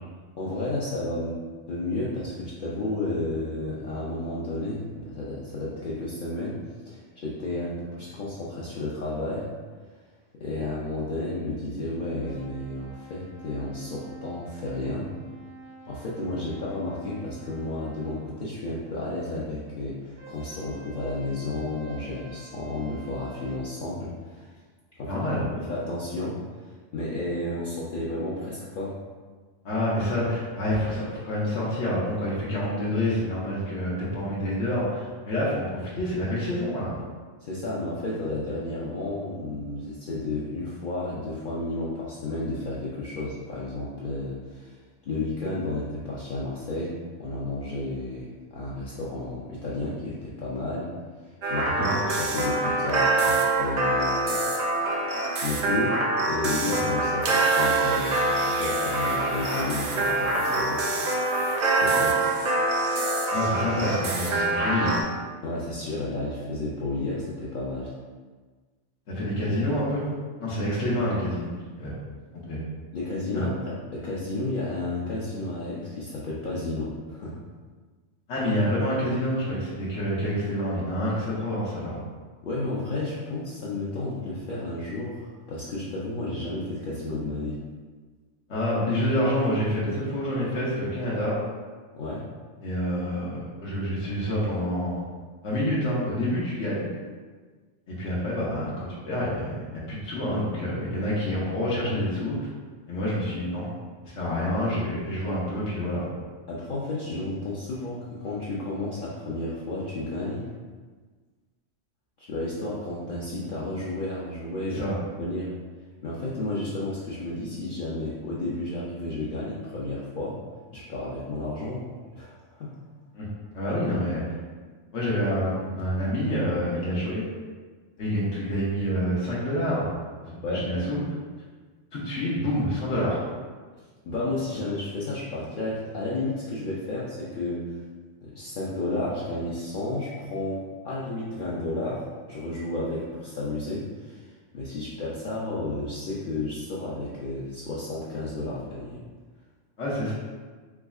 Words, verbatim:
En vrai, ça va un peu mieux parce que je t'avoue, euh, à un moment donné, ça, date ça date de quelques semaines, j'étais un peu plus concentré sur le travail. Et à un moment donné, il me disait, ouais, mais en fait, on sort pas, on fait rien. En fait, moi, j'ai pas remarqué parce que moi, de mon côté, je suis un peu à l'aise avec euh, qu'on se retrouve à la maison, manger ensemble, voir un film ensemble. En fait, Normal. on fait attention, mais euh, on sortait vraiment presque pas. Ah mais ça, ah il faut sor faut quand même sortir. Bon, quand il fait quarante degrés, c'est normal que tu pas envie d'aller dehors. Mais là, faut en profiter, c'est la belle saison là. C'est ça, mais en fait, euh, dernièrement, hum, j'essaie de une fois, deux fois minimum par semaine de faire quelque chose. Par exemple, euh, le week-end, on était parti à Marseille, on a mangé à un restaurant italien qui était pas mal. On était même sorti de pizza, c'était c'était cool. Et le week-end, on s'est sorti faire euh, un ami qui habite à Barcelone. C'était top. Ah c'est sympa ça, ça c'est joli. Ouais, c'est sûr, là, il faisait beau hier, c'était pas mal. Tu fait des casinos un peu? Non, c'est Aix-les-Bains les casinos, je dis, ouais, je me suis trompé. Les casinos, Non. euh, le casino, il y a un casino à Aix qui s'appelle Pasino. Ah mais il y a vraiment un casino? Je croyais que c'était que qu'Aix-les-Bains. Il y en a un à Aix-en-Provence alors. Ouais, en vrai, je pense que ça me tente de le faire un jour. Parce que je t'avoue, moi, j'ai jamais fait de casino de ma vie. Ah, les jeux d'argent, moi j'ai fait, la seule fois où j'en ai fait, c'était au Canada. Ouais. Et euh, je- j'ai suivi ça pendant vingt minutes, hein. Au début, tu gagnes. Et puis après, bah, quand tu perds, il n'y a, il y a plus de sous, hein. Donc euh, il y en a qui ont recherché des sous. Et moi, je me suis dit non, ça sert à rien, je vais jouer un peu, puis voilà. Après, en fait, j'entends souvent que quand tu commences la première fois, tu gagnes. Tu as l'histoire qu'on t'incite à rejouer, à C'est rejouer, à ça. revenir. Mais en fait, moi, justement, ce que je me dis, si jamais au début j'arrive et je gagne une première fois, je pars avec mon argent. Hmm. Ah bah oui, non mais moi j'avais un, un ami, euh, il a joué, et il gagne tout, il avait mis euh, cinq dollars dans une Ouais. machine à sous. Tout de suite, boum, cent dollars. Bah, moi, si jamais je fais ça, je pars direct. À la limite, ce que je vais faire, c'est que cinq dollars, je gagne cent, je prends à la limite vingt dollars, je rejoue avec pour s'amuser. Mais si je perds ça, euh, je sais que je sors avec euh, soixante-quinze dollars gagnés. Ah, c'est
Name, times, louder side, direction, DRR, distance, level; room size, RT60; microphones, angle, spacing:
voice 1, 0.4-1.4 1.7-6.6 6.8-9.5 10.4-15.1 15.9-24.5 25.0-25.2 25.6-29.0 37.4-44.8 45.0-50.9 51.2-54.5 55.4-61.1 61.6-62.3 65.4-68.0 72.9-77.4 82.4-87.6 91.9-92.3 98.2-98.3 106.5-110.5 112.2-114.8 115.2-115.5 116.0-120.4 120.7-122.7 130.4-130.7 134.0-137.8 138.2-149.0, left 2 dB, 60° left, -7 dB, 0.6 m, -32 dB
sound 1, 12.2-18.3 20.2-23.6, right 3 dB, 85° right, 1.2 m, -46 dB
voice 2, 25.0-25.4 29.6-36.9 51.8-52.0 63.3-65.0 69.1-70.1 70.4-71.9 72.5-72.6 73.3-73.5 78.3-82.0 88.5-91.3 92.6-94.9 95.4-96.9 97.9-99.5 99.9-102.5 102.9-103.7 104.0-106.1 114.6-114.9 123.1-123.3 123.5-124.2 124.9-127.2 128.0-129.9 130.2-131.0 131.9-133.2 149.8-150.1, equal, 90° left, -7 dB, 1.1 m, -27 dB
sound 2, 51.4-65.0, right 2 dB, 60° right, 0.5 m, -25 dB
3.5 x 3.1 x 2.3 m, 1.4 s
omnidirectional pair, 1.2 m